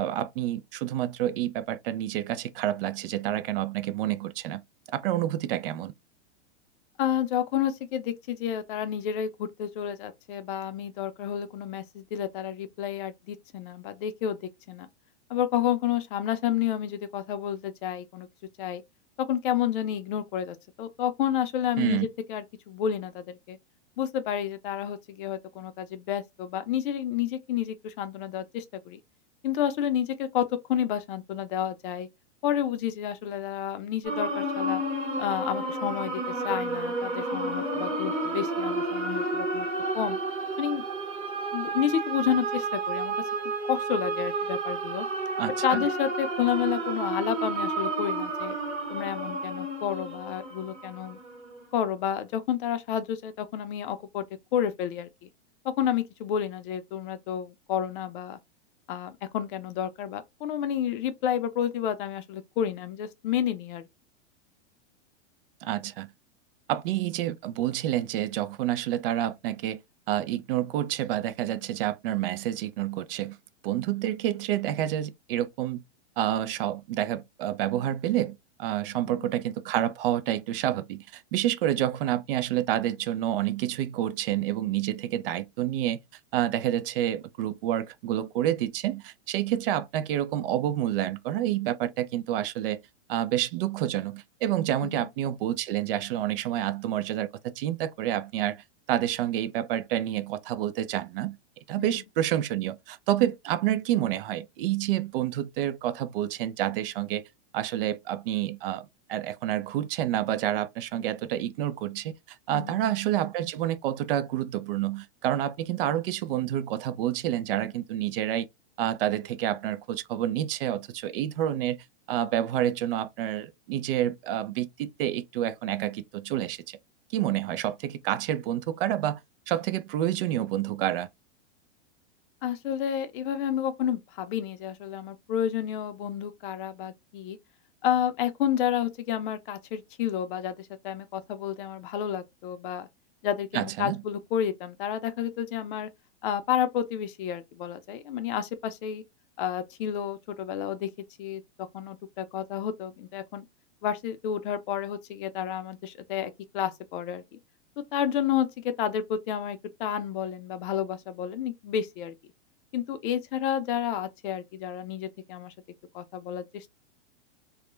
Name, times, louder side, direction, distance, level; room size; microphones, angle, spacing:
voice 1, 0.0-4.6 4.9-5.9 21.8-22.1 45.4-45.9 65.6-66.1 66.7-69.8 70.1-73.4 73.6-75.8 76.2-86.0 86.3-92.8 93.1-101.4 101.7-107.2 107.5-112.1 112.5-118.5 118.8-121.8 122.1-126.8 127.1-129.2 129.5-131.1 143.5-144.0, right 12 dB, 55° right, 0.4 m, -28 dB
voice 2, 7.0-14.4 14.7-14.9 15.3-18.3 18.6-18.8 19.2-23.6 24.0-29.0 29.4-32.1 32.4-34.8 35.2-39.7 39.9-40.2 40.6-40.9 41.5-43.2 43.7-45.1 45.6-48.5 48.9-51.2 51.7-54.2 54.5-55.1 55.6-58.4 58.9-63.9 79.1-79.2 94.8-95.1 101.8-101.9 112.5-112.8 132.4-137.4 137.8-142.9 143.2-145.9 146.2-149.0 149.4-150.9 151.2-153.4 153.8-157.2 157.9-162.1 162.7-165.5 165.9-166.7, left 10 dB, 50° left, 0.5 m, -30 dB
sound 1, 34.0-51.7, right 2 dB, 15° right, 1.0 m, -31 dB
2.3 x 2.1 x 3.0 m
supercardioid pair, 145°, 35 cm